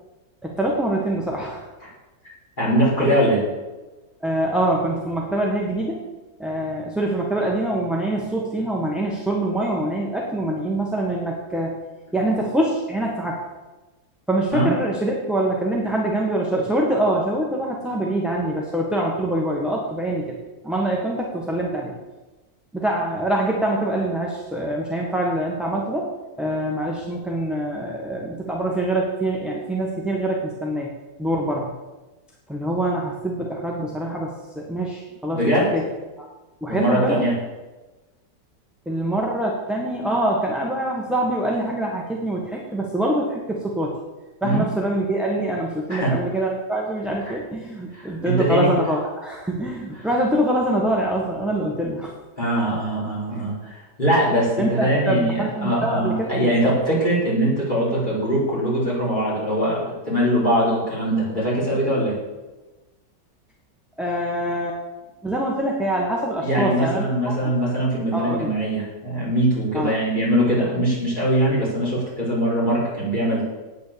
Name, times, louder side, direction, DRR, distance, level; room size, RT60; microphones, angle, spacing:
voice 1, 0.4-1.7 3.0-3.2 4.2-6.0 6.4-11.8 12.1-13.4 14.3-20.3 20.6-21.9 22.7-26.1 26.4-30.9 31.2-31.7 32.5-35.8 36.2-36.3 36.6-37.2 38.8-44.0 44.4-52.1 53.4-53.5 54.6-56.6 64.0-64.8 65.2-67.1 67.4-67.5 68.1-68.6 69.7-69.9, right 1 dB, ahead, -2 dB, 1.3 m, -24 dB
voice 2, 2.6-3.4 14.5-14.7 35.3-35.7 36.7-37.3 44.4-44.6 45.9-46.2 47.2-47.3 47.9-48.7 52.4-62.1 66.4-73.4, right 1 dB, 25° left, -7 dB, 5.0 m, -22 dB
9.5 x 9.2 x 7.0 m, 1.1 s
omnidirectional pair, 1.8 m